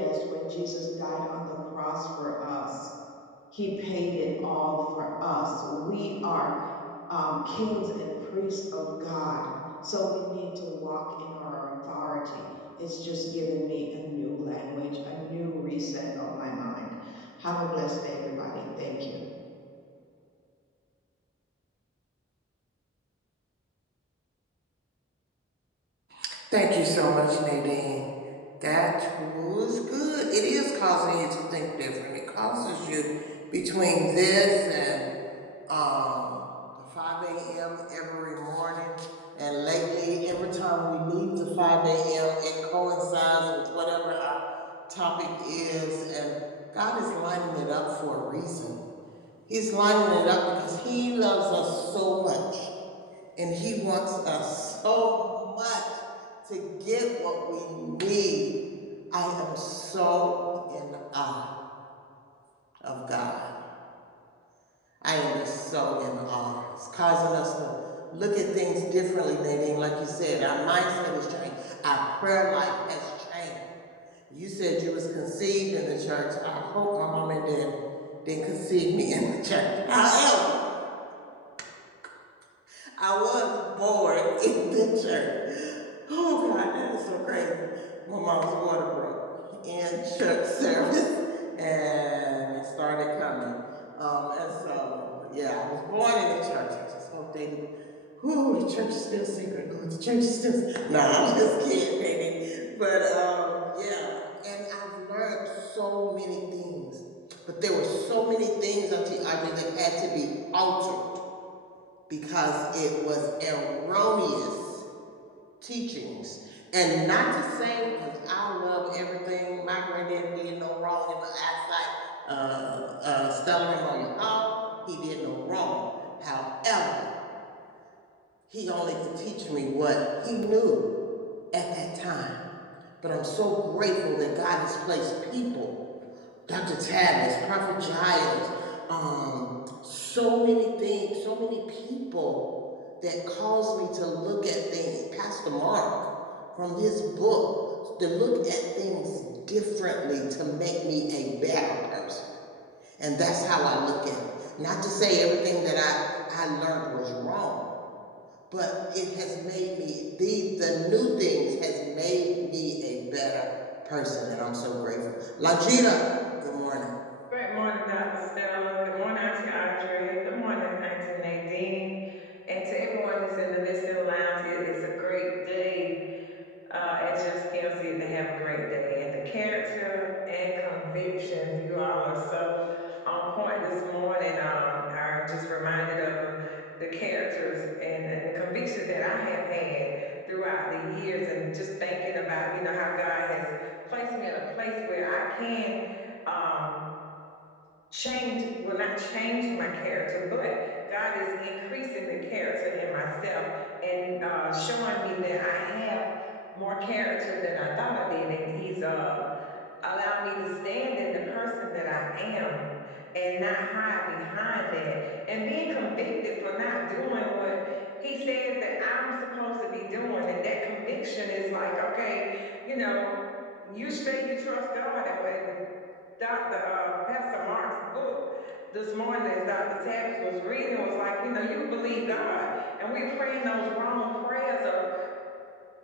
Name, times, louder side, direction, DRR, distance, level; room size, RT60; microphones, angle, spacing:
voice 1, 0.0-2.9 3.5-6.8 7.1-9.5 9.8-12.5 12.8-19.2, left 1 dB, 85° left, -3 dB, 1.7 m, -32 dB
voice 2, 26.1-28.0 28.6-33.1 33.5-35.1 35.7-36.4 36.9-39.1 39.3-44.4 44.9-46.3 46.7-48.7 49.5-52.7 53.4-55.8 56.5-58.5 59.1-60.4 60.7-61.5 62.8-63.5 65.0-66.6 66.9-67.7 68.1-73.6 74.3-77.7 78.3-80.5 82.7-87.7 88.1-89.2 89.6-91.0 91.6-93.5 93.9-96.6 97.1-97.7 98.2-105.4 105.6-106.9 107.6-110.3 110.5-111.0 112.1-114.5 115.6-116.4 116.7-121.9 122.2-124.5 124.9-125.8 126.2-127.1 128.5-130.8 131.5-132.4 133.0-135.7 136.5-139.5 139.8-142.4 143.0-145.9 146.6-147.4 148.0-152.2 153.0-154.3 154.6-156.0 156.3-157.6 158.5-163.4 163.9-166.0 166.4-166.9, right 1 dB, 55° right, -1 dB, 1.0 m, -27 dB
voice 3, 167.3-176.4 176.7-196.8 197.9-223.1 223.6-225.6 226.2-235.2, left 1 dB, 55° left, -3 dB, 1.5 m, -30 dB
10.0 x 7.5 x 2.4 m, 2.6 s
head